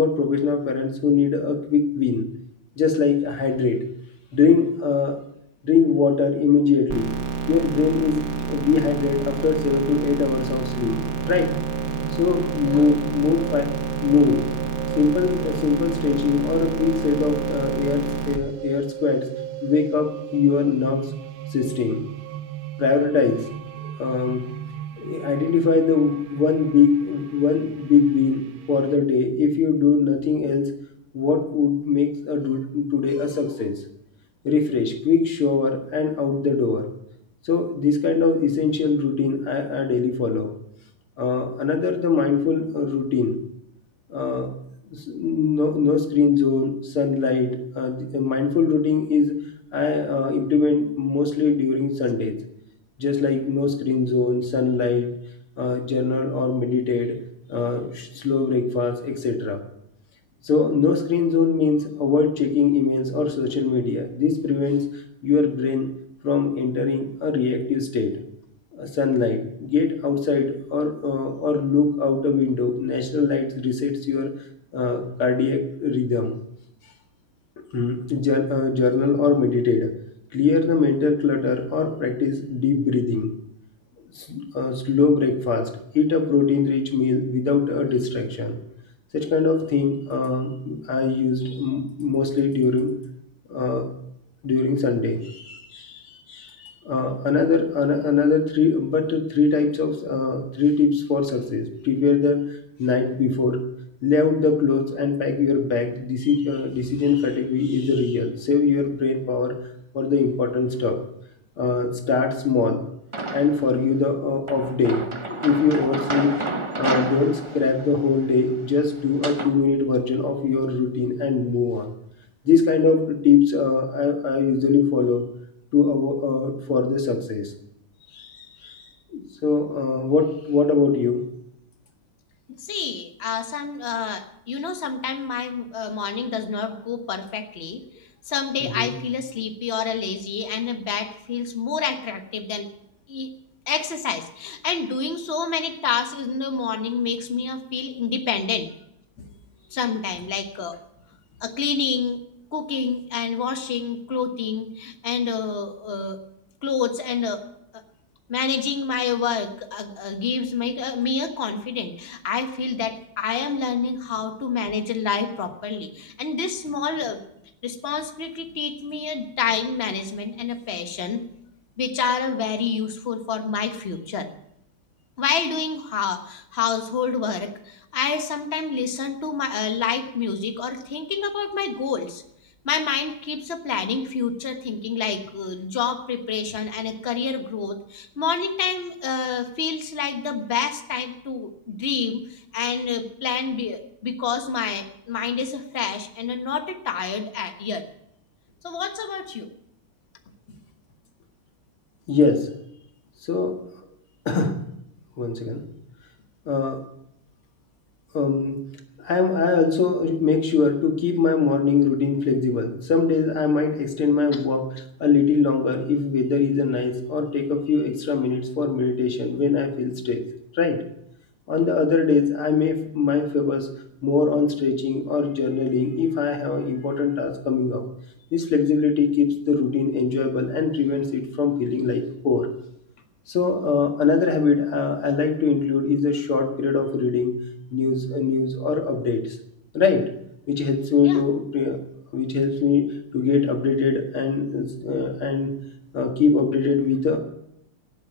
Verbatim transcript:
For professional parents who need a quick win, just like hydrate. Drink, uh, drink water immediately. Your brain is dehydrated after seven to eight hours of sleep, right? So move, move, fi- move. Simple, uh, simple stretching or a quick set of uh, air, air, air squats wake up your nervous system. Prioritize. Um, Identify the one big one big win for the day. If you do nothing else, what would make a do- today a success? Refresh, quick shower, and out the door. So this kind of essential routine i, I daily follow. Uh, another, the mindful uh, routine. uh, s- no, no screen zone, sunlight. Uh, the mindful routine is I uh, implement mostly during Sundays, just like no screen zone, sunlight, uh, journal or meditate, uh, slow breakfast, et cetera. So, no screen zone means avoid checking emails or social media. This prevents your brain from entering a reactive state. Uh, sunlight, get outside or uh, or look out the window. Natural light resets your uh, cardiac rhythm. Mm, jour- uh, journal or meditate. Clear the mental clutter or practice deep breathing. S- uh, slow breakfast. Eat a protein rich meal without a distraction. Such kind of thing um, I used m- mostly during uh, during Sunday. Uh, another an- another three but three types of uh, three tips for success. Prepare the night before. Lay out the clothes and pack your bag. Deci- uh, decision fatigue is real. Save your brain power for the important stuff. Uh, start small and forgive the uh, off day. If you oversleep, uh, don't scrap the whole day. Just do a two minute version of your routine and move on. These kind of tips uh, I, I usually follow to avo- uh, for the success. So, uh, what what about you? See, uh, some uh, you know, sometimes my uh, morning does not go perfectly. Someday I feel a sleepy or a lazy, and a bed feels more attractive than e- exercise. And doing so many tasks in the morning makes me uh, feel independent. Sometime like uh, uh, cleaning, cooking, and washing clothing and uh, uh, clothes and uh, uh, managing my work uh, uh, gives me, uh, me a confidence. I feel that I am learning how to manage a life properly, and this small uh, responsibility teach me a time management and a passion, which are uh, very useful for my future. While doing ho- household work, I sometimes listen to my uh, light music or thinking about my goals. My mind keeps a planning future thinking like uh, job preparation and a career growth. Morning time uh, feels like the best time to dream and uh, plan be- because my mind is uh, fresh and uh, not uh, tired at yet. So, what's about you? Yes. So, one second. Uh, um, I, I also make sure to keep my morning routine flexible. Some days I might extend my walk a little longer if weather is nice, or take a few extra minutes for meditation when I feel stressed. Right. On the other days, I may f- might focus more on stretching or journaling if I have important tasks coming up. This flexibility keeps the routine enjoyable and prevents it from feeling like chore. So uh, another habit uh, I like to include is a short period of reading news, uh, news or updates, right? Which helps me Yeah. to pre- which helps me to get updated and uh, and uh, keep updated with uh,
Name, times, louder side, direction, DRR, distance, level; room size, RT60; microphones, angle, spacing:
voice 1, 0.0-2.3 2.8-3.8 4.3-5.2 5.6-7.1 7.5-11.0 11.3-11.5 12.1-13.7 14.0-14.4 15.0-19.3 19.6-21.1 21.5-22.0 22.8-23.5 24.0-24.5 25.0-28.4 28.7-30.7 31.1-33.8 34.4-36.9 37.4-40.5 41.2-43.4 44.1-44.5 44.9-49.4 49.7-52.4 53.0-55.1 55.6-57.2 57.5-59.6 60.4-64.9 65.2-65.9 66.2-68.2 68.7-74.3 74.7-76.3 77.7-79.9 80.3-83.3 84.2-88.6 89.1-92.9 93.5-93.9 94.4-102.4 102.8-103.6 104.0-109.5 109.9-111.0 111.6-112.8 113.3-115.0 115.3-116.4 116.8-121.9 122.4-125.3 125.7-127.5 128.2-128.8 129.1-131.2 138.6-138.9 202.1-202.5 203.2-203.6 204.3-204.6 205.2-205.6 206.5-206.8 208.1-208.6 209.0-214.7 215.0-220.2 220.5-220.8 221.5-223.7 224.0-227.8 228.3-232.5 233.3-237.4 237.7-239.2 239.7-240.1 240.5-241.8 242.1-245.6 245.9-247.2, left 5 dB, 85° left, 4 dB, 2.8 m, -22 dB
sound 1, 6.9-18.4, right 5 dB, 55° right, 1.9 m, -28 dB
sound 2, 10.9-29.0, right 12 dB, 70° right, 1.7 m, -36 dB
sound 3, 113.1-113.7 114.5-119.5, right 2 dB, 25° right, 0.7 m, -30 dB
voice 2, 132.7-142.7 143.1-143.3 143.7-148.7 149.7-150.8 151.4-152.2 152.5-156.2 156.6-157.4 158.3-167.2 167.6-171.2 171.8-174.3 175.2-182.2 182.6-197.8 198.6-199.5 214.3-214.4 241.0-241.2, left 6 dB, 35° left, 6 dB, 1.4 m, -27 dB
17.0 x 8.3 x 9.1 m, 0.75 s
omnidirectional pair, 2.3 m